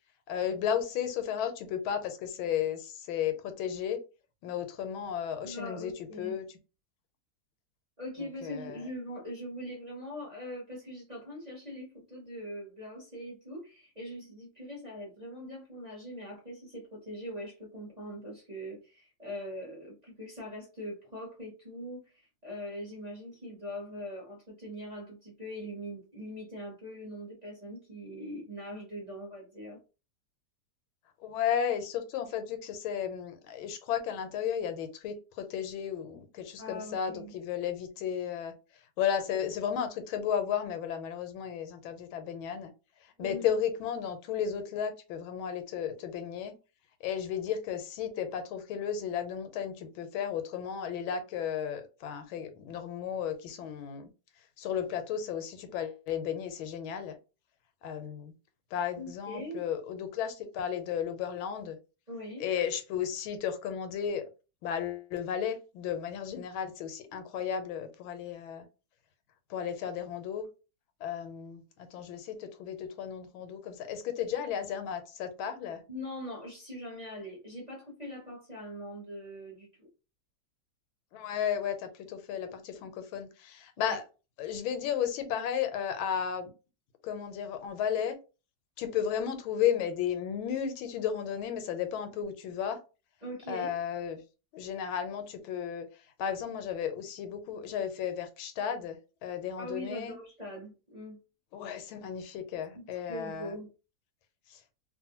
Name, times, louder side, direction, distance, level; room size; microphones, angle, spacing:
voice 1, 0.3-4.0 4.4-6.5 8.2-8.8 31.2-38.5 39.0-42.7 43.2-46.5 47.0-54.1 54.6-57.2 57.8-58.3 58.7-61.8 62.4-64.2 64.6-68.7 69.5-70.5 71.0-75.8 81.1-84.0 84.4-86.5 87.0-88.1 88.8-92.8 93.5-94.2 94.5-95.9 96.2-100.1 101.5-103.6 104.5-104.6, left 8 dB, 85° left, 1.5 m, -34 dB
voice 2, 5.4-6.4 8.0-29.8 36.6-37.4 43.2-43.6 59.0-59.6 62.1-62.5 75.9-79.9 83.8-84.0 93.2-93.8 99.6-101.2 102.7-103.7, equal, 25° right, 0.9 m, -42 dB
3.0 x 2.5 x 2.8 m
omnidirectional pair, 2.2 m